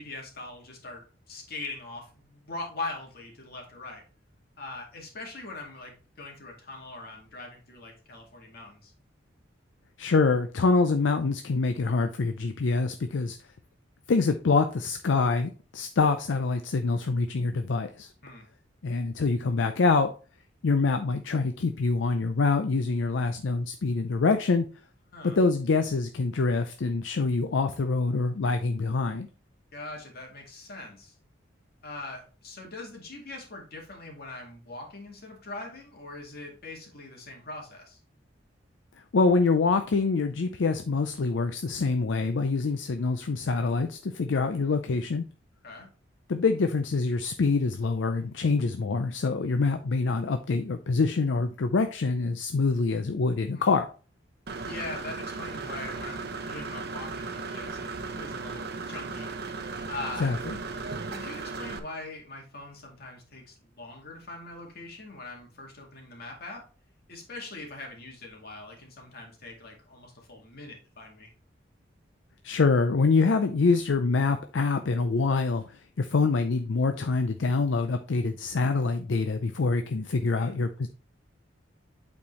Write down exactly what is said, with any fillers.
B D S style will just start skating off wildly to the left or right. Uh, especially when I'm like going through a tunnel or I'm driving through like the California mountains. Sure, tunnels and mountains can make it hard for your G P S because things that block the sky stop satellite signals from reaching your device. Hmm. And until you come back out, your map might try to keep you on your route using your last known speed and direction, huh. but those guesses can drift and show you off the road or lagging behind. Gotcha, that makes sense. Uh, so does the G P S work differently when I'm walking instead of driving, or is it basically the same process? Well, when you're walking, your G P S mostly works the same way by using signals from satellites to figure out your location. Okay. The big difference is your speed is lower and changes more, so your map may not update your position or direction as smoothly as it would in a car. Yeah, that explains why I'm doing my walking G P S. It's a little chunky. Uh, exactly. Can you explain why my phone sometimes takes longer to find my location when I'm first opening the map app? Especially if I haven't used it in a while, it can sometimes take like almost a full minute to find me. Sure. When you haven't used your map app in a while, your phone might need more time to download updated satellite data before it can figure out your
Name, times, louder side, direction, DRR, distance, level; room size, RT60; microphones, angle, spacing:
voice 1, 0.0-4.0 4.6-8.9 18.2-18.5 25.1-25.4 29.7-31.2 31.8-38.0 45.6-45.9 53.5-53.7 54.6-59.3 59.9-60.3 61.1-66.6 67.1-71.3 80.4-80.5, left 2 dB, 55° left, 0 dB, 2.1 m, -41 dB
voice 2, 10.0-13.4 14.1-18.1 18.8-20.1 20.6-24.7 25.2-29.3 39.1-45.2 46.3-53.9 60.2-60.6 72.4-80.9, left 4 dB, 75° left, 8 dB, 0.5 m, -25 dB
Engine / Mechanisms, 54.5-61.8, right 4 dB, 55° right, 0.7 m, -36 dB
8.5 x 4.4 x 3.1 m, 0.37 s
head